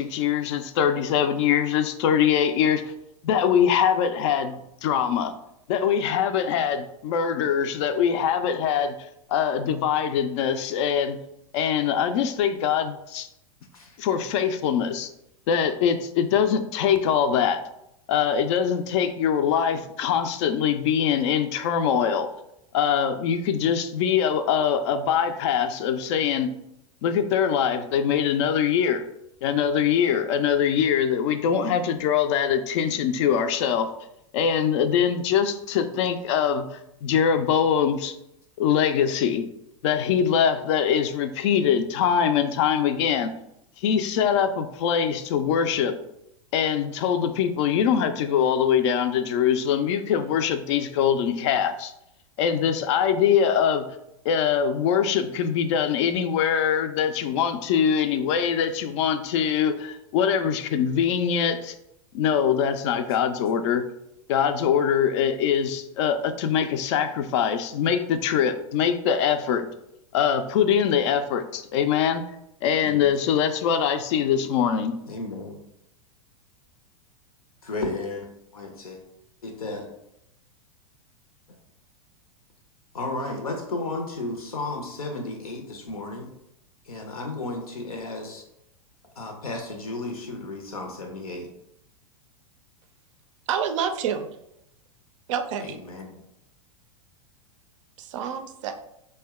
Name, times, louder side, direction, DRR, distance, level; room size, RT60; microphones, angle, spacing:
voice 1, 0.0-2.8 3.2-5.3 5.7-9.0 9.3-11.2 11.5-13.3 14.0-15.1 15.5-17.6 18.1-22.3 22.7-26.5 27.0-29.1 29.4-33.9 34.3-36.7 37.0-38.1 38.6-39.4 39.8-43.3 43.8-46.0 46.5-51.9 52.4-53.9 54.3-61.7 62.1-63.8 64.3-69.7 70.1-72.2 72.6-75.0, left 8 dB, 55° left, 10 dB, 0.4 m, -23 dB
voice 2, 75.1-75.6 77.6-79.0 79.4-79.9 81.5-81.6 82.9-86.3 86.8-88.4 89.1-91.5 95.6-96.2, left 2 dB, 90° left, 3 dB, 0.7 m, -33 dB
voice 3, 93.5-94.3 95.3-95.8 98.0-98.8, right 7 dB, 60° right, 8 dB, 0.4 m, -28 dB
2.7 x 2.2 x 3.5 m, 0.82 s
hypercardioid pair, 100°, 18 cm